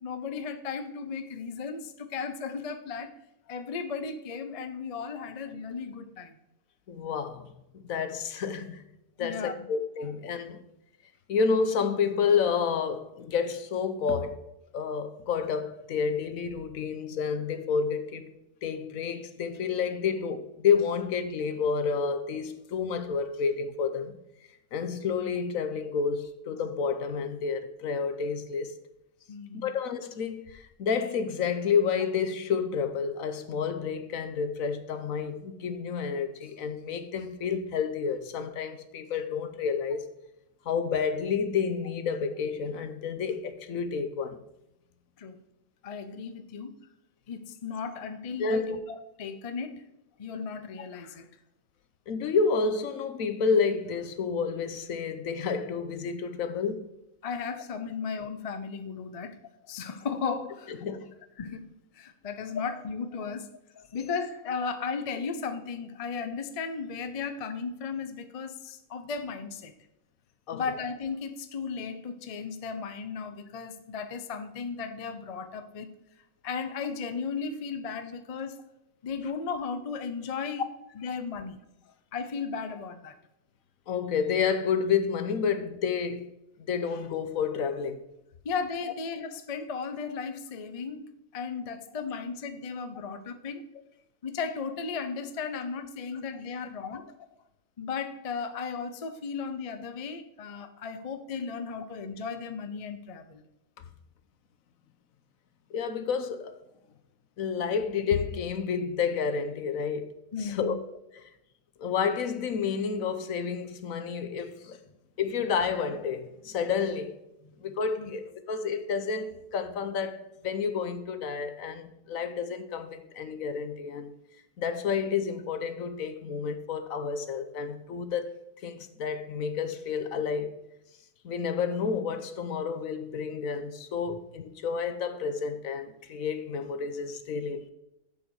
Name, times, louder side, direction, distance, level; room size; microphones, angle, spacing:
voice 1, 0.0-3.1 3.5-6.4 9.2-9.7 29.3-29.7 45.2-45.4 45.8-46.8 47.3-49.8 50.2-51.3 57.2-59.4 59.7-60.8 61.4-61.6 61.9-63.5 63.9-69.7 70.5-75.9 76.4-78.6 79.0-80.7 81.0-81.6 82.1-83.2 88.4-91.1 91.3-93.7 94.2-97.1 97.8-103.4 110.3-110.8 118.0-118.1, left 5 dB, 35° left, 0.6 m, -35 dB
voice 2, 6.9-8.9 9.2-10.6 11.3-14.4 14.7-18.3 18.6-24.2 24.7-28.7 29.5-40.1 40.6-44.4 48.4-48.8 52.1-56.9 60.8-61.1 70.5-70.6 83.9-86.3 86.6-88.0 92.1-92.2 105.7-106.6 107.4-110.1 110.4-110.8 111.1-111.2 111.8-114.8 115.2-117.2 117.6-124.1 124.6-128.3 128.6-130.5 131.2-137.7, left 6 dB, 70° left, 1.2 m, -30 dB
7.2 x 6.9 x 4.7 m
omnidirectional pair, 1.5 m